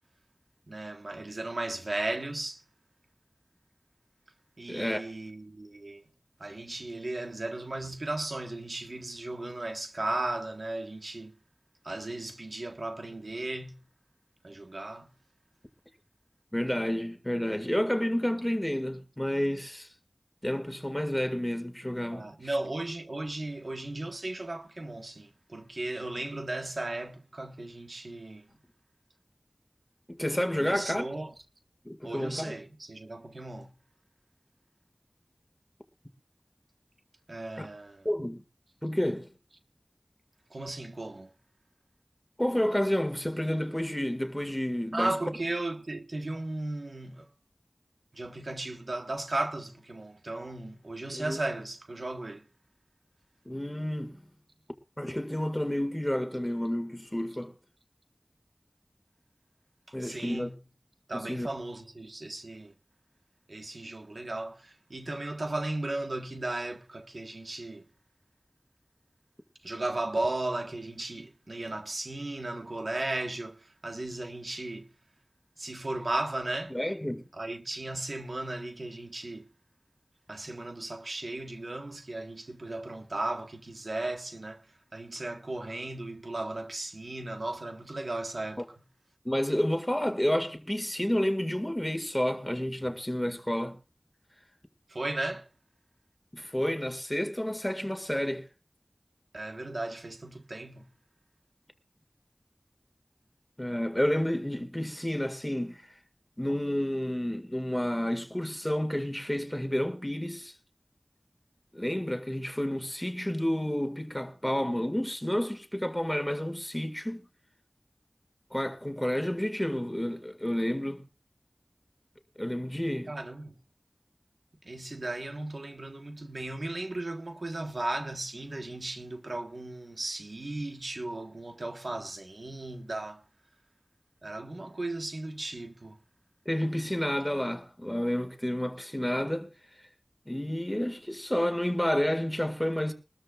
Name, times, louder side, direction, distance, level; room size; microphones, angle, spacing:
voice 1, 0.7-2.6 4.6-6.1 6.4-11.3 11.8-13.8 14.4-15.1 22.1-28.5 30.6-31.3 32.0-33.7 37.3-38.1 40.5-41.3 44.9-47.3 48.1-52.5 59.9-60.6 61.1-62.7 63.5-67.8 69.6-74.9 75.6-76.8 77.3-79.5 80.3-84.6 84.9-88.6 94.9-95.5 99.3-100.8 123.1-123.6 124.6-133.2 134.2-136.0, right 2 dB, 85° right, 1.3 m, -36 dB
voice 2, 4.7-5.0 16.5-19.9 20.4-22.3 30.1-31.1 31.9-32.5 37.6-37.7 38.1-38.4 38.8-39.3 42.4-45.1 51.1-51.4 53.5-54.2 55.0-57.5 59.9-60.5 61.1-61.5 76.7-77.3 89.2-93.8 96.3-98.5 103.6-105.8 106.4-110.5 111.7-117.3 118.5-121.0 122.4-123.1 136.5-139.5 140.3-142.9, equal, 15° left, 1.9 m, -30 dB
22.5 x 13.0 x 2.5 m
wide cardioid pair, 40°, 0 cm